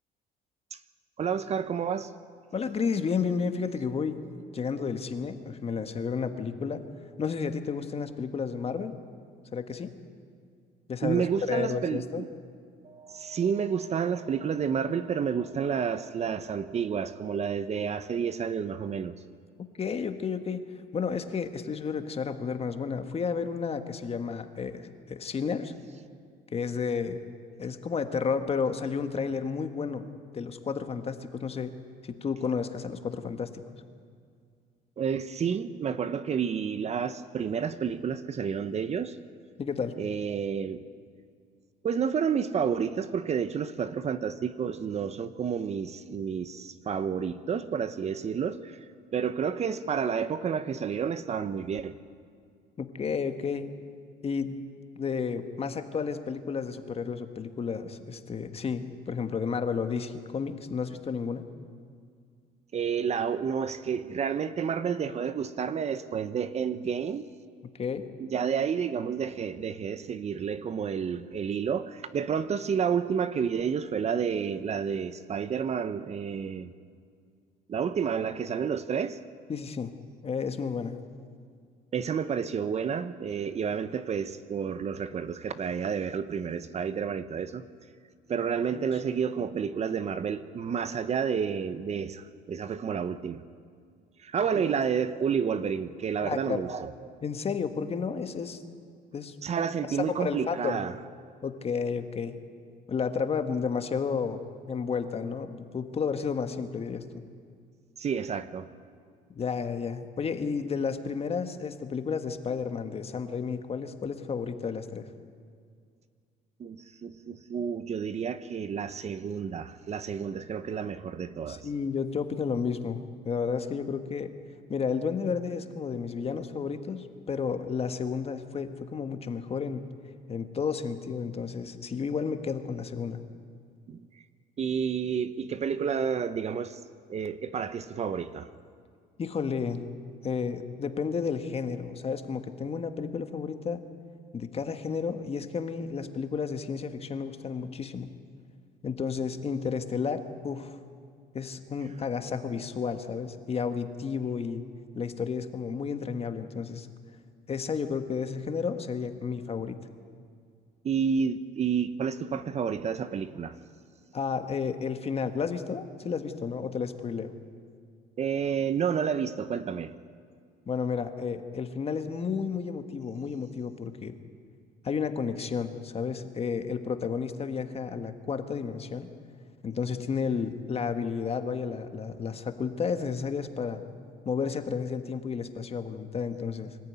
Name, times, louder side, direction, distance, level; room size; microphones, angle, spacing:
voice 1, 1.2-2.1 11.0-12.3 12.8-19.1 35.0-39.2 40.0-40.8 41.8-48.8 49.1-51.9 62.7-67.3 68.2-76.7 77.7-79.2 81.9-87.6 88.3-93.4 94.2-97.1 99.4-100.9 108.0-108.7 116.6-121.7 133.9-134.0 134.6-136.8 137.1-138.5 160.8-163.6 168.2-169.9, right 7 dB, 40° right, 0.9 m, -30 dB
voice 2, 2.5-4.1 4.5-6.8 7.2-9.0 9.5-9.9 10.9-11.2 11.5-12.2 19.8-20.6 20.9-25.7 26.5-27.2 27.6-30.0 30.3-31.7 32.0-33.5 39.6-39.9 52.8-53.7 54.2-54.6 54.9-61.4 67.8-68.1 79.5-79.9 80.2-81.0 88.7-88.9 94.5-94.6 96.2-96.6 97.2-98.6 99.1-99.3 100.2-100.9 101.4-102.4 102.9-107.2 109.3-115.1 121.5-124.3 124.7-129.8 130.3-133.2 139.2-139.8 140.2-143.8 144.3-148.1 148.8-150.8 151.3-154.6 154.9-156.9 157.5-159.8 164.1-167.3 170.7-174.1 174.8-179.1 179.6-183.8 184.2-186.8, left 6 dB, 35° left, 1.6 m, -32 dB
25.5 x 14.0 x 9.6 m
cardioid pair, 110°, 17 cm